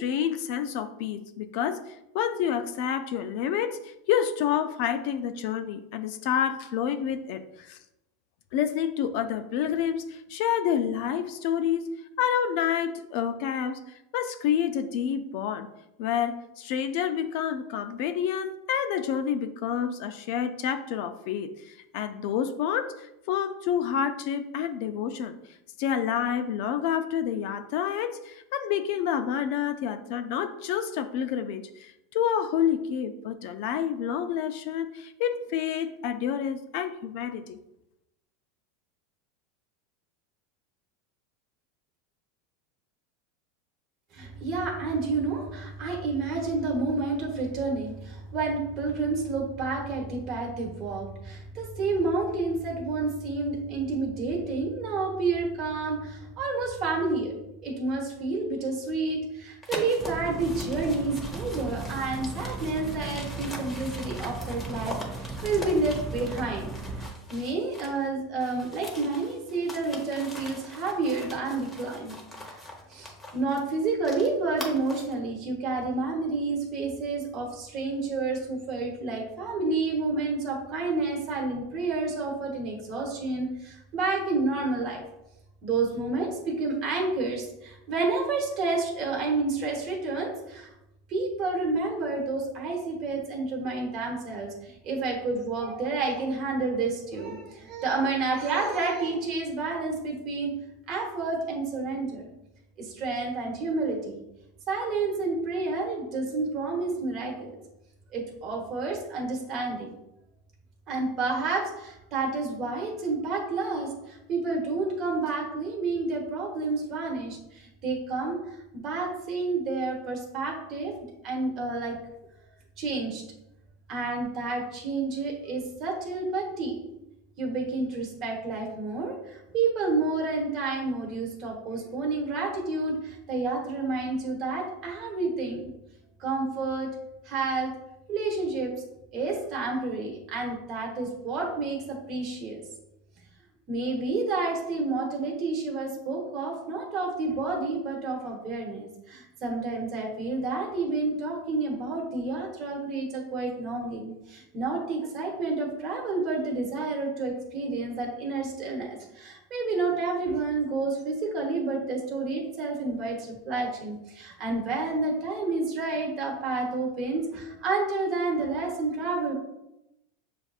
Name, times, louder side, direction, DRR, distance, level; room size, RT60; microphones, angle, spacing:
voice 1, 0.0-7.8 8.5-15.7 16.0-25.4 25.8-37.6, left 9 dB, 65° left, 9 dB, 0.3 m, -28 dB
voice 2, 44.1-57.3 57.6-66.6 66.9-72.2 72.5-72.6 72.9-85.0 85.6-90.7 91.1-100.5 100.9-102.3 102.8-104.2 104.7-107.6 108.1-109.9 110.9-118.4 118.7-120.9 121.2-122.0 122.8-123.2 123.9-127.0 127.4-135.7 136.2-136.9 137.2-137.7 138.1-138.7 139.1-142.6 143.7-169.3, right 3 dB, 45° right, 0 dB, 1.0 m, -30 dB
sound 1, 59.6-68.1 68.4-75.2, left 1 dB, 15° left, 0.8 m, -42 dB
sound 2, 60.0-67.1, right 2 dB, 15° right, 0.4 m, -37 dB
6.6 x 2.4 x 2.4 m, 0.87 s
supercardioid pair, 130°, 0 cm